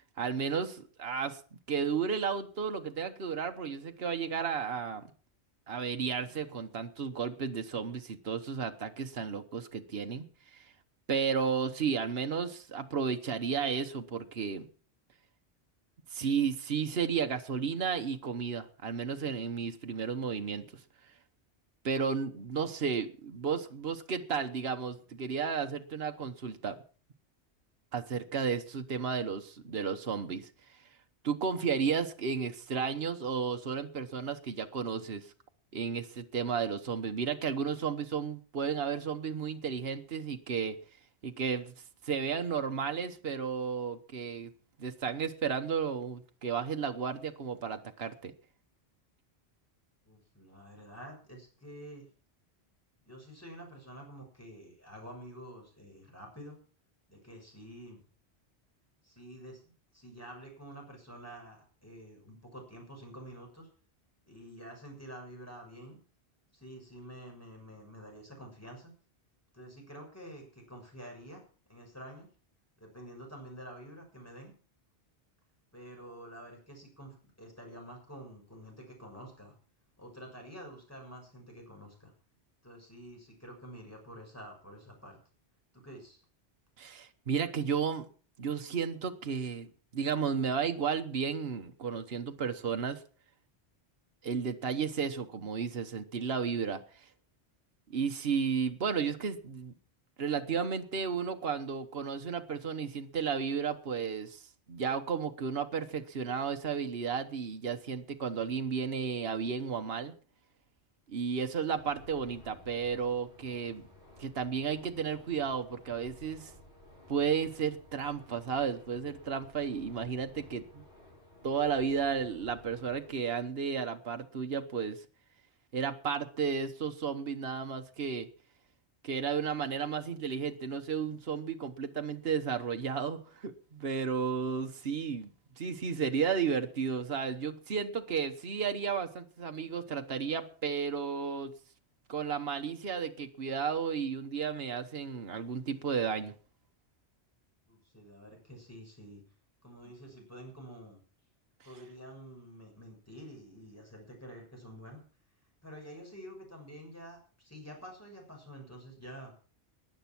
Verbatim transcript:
Al menos haz- que dure el auto lo que tenga que durar, porque yo sé que va a llegar a, a a averiarse con tantos golpes de zombies y todos esos ataques tan locos que tienen. Pero sí, al menos aprovecharía eso, porque sí, sí sería gasolina y comida, al menos en, en mis primeros movimientos. Pero no sé, vos, vos qué tal, digamos, quería hacerte una consulta acerca de este tema de los, de los zombies. ¿Tú confiarías en extraños o solo en personas que ya conoces en este tema de los zombies? Mira que algunos zombies son, pueden haber zombies muy inteligentes y que, y que se vean normales, pero que te están esperando que bajes la guardia como para atacarte. Uf, la verdad es que yo sí soy una persona como que hago amigos eh, rápido, de que sí, sí, des- si ya hablé con una persona eh, un poco tiempo, cinco minutos, y ya sentí la vibra bien, sí, sí me, me, me, me daría esa confianza. Entonces sí creo que, que confiaría en extraños, dependiendo también de la vibra que me den, pero la verdad es que sí conf- estaría más con, con gente que conozca, o trataría de buscar más gente que conozca. Entonces sí, sí creo que me iría por esa, por esa parte. ¿Tú qué dices? Mira que yo, yo siento que, digamos, me va igual bien conociendo personas. El detalle es eso, como dices, sentir la vibra. Y si, bueno, yo es que relativamente uno cuando conoce a una persona y siente la vibra, pues ya como que uno ha perfeccionado esa habilidad y ya siente cuando alguien viene a bien o a mal. Y eso es la parte bonita, pero que, que también hay que tener cuidado porque a veces puede ser trampa, ¿sabes? Puede ser trampa y imagínate que toda la vida la persona que ande a la par tuya, pues era parte de estos zombies nada más que que era de una manera más inteligente, no sé, un zombie completamente desarrollado, pero sí, sí, sí, sería divertido, ¿sabes? Yo siento que sí haría bastantes amigos, trataría, pero con la malicia de que cuidado y un día me hacen algún tipo de daño. Sí, la verdad es que sí, sí. Como dices, si pueden como, podrían me- mentir y, y hacerte creer que son buenos. Pero ya yo sí digo que también ya, si ya pasó, ya pasó. Entonces ya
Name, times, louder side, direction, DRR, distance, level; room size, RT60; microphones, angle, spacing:
voice 1, 0.2-1.4 1.7-5.1 5.7-10.3 10.5-10.7 11.1-14.7 16.1-20.6 21.8-26.8 27.9-30.5 31.2-35.3 35.7-40.8 41.2-41.7 42.0-44.5 44.8-48.3 86.8-88.1 88.4-89.7 89.9-93.0 94.2-96.8 97.9-99.7 100.2-104.4 104.7-110.1 111.1-113.8 114.2-116.5 117.1-120.8 121.4-125.0 125.7-128.3 129.0-141.5 142.1-146.3, right 6 dB, 65° right, 6 dB, 1.4 m, -33 dB
voice 2, 50.0-52.1 53.1-56.6 57.1-58.0 59.0-59.6 59.9-63.7 64.3-66.0 66.5-68.9 69.5-71.4 71.7-72.3 72.8-74.5 75.7-79.5 80.0-82.1 82.6-85.2 85.8-86.2 147.7-149.2 149.6-151.0 151.6-155.0 155.6-159.3, equal, 15° left, 1 dB, 6.7 m, -48 dB
sound 1, 111.7-123.1, left 1 dB, 50° left, 5.5 m, -56 dB
15.5 x 10.5 x 6.0 m, 0.40 s
omnidirectional pair, 1.1 m